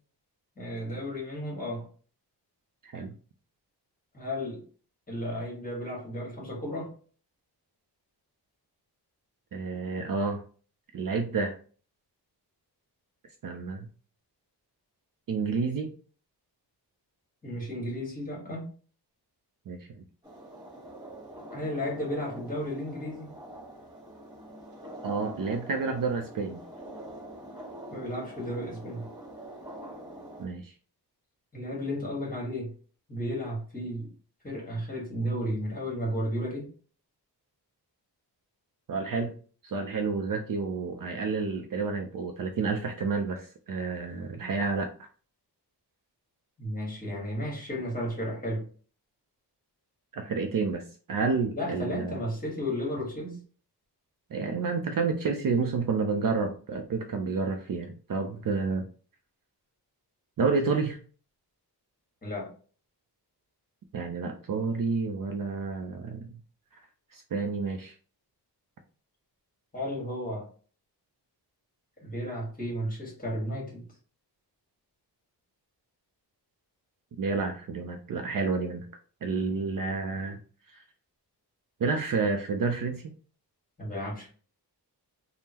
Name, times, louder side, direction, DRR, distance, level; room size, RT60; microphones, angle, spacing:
voice 1, 0.6-1.9 4.1-4.6 5.1-6.9 17.4-18.7 21.5-23.3 27.9-29.1 31.5-32.7 33.1-34.1 34.4-36.7 46.6-48.6 51.5-53.4 62.2-62.5 69.7-70.5 72.0-73.8 83.8-84.3, equal, 20° left, -3 dB, 1.4 m, -33 dB
voice 2, 2.8-3.1 9.5-10.4 10.9-11.6 13.4-13.9 15.3-15.9 19.7-19.8 25.0-26.6 30.4-30.7 38.9-39.3 39.6-44.9 50.1-52.2 54.3-58.9 60.4-61.0 63.9-66.3 67.1-67.9 77.2-78.9 79.2-80.4 81.8-83.0, right 4 dB, 55° right, 5 dB, 0.5 m, -30 dB
sound 1, 20.2-30.4, right 1 dB, 10° right, 1.2 m, -45 dB
3.6 x 2.1 x 2.8 m, 0.40 s
wide cardioid pair, 150°, 41 cm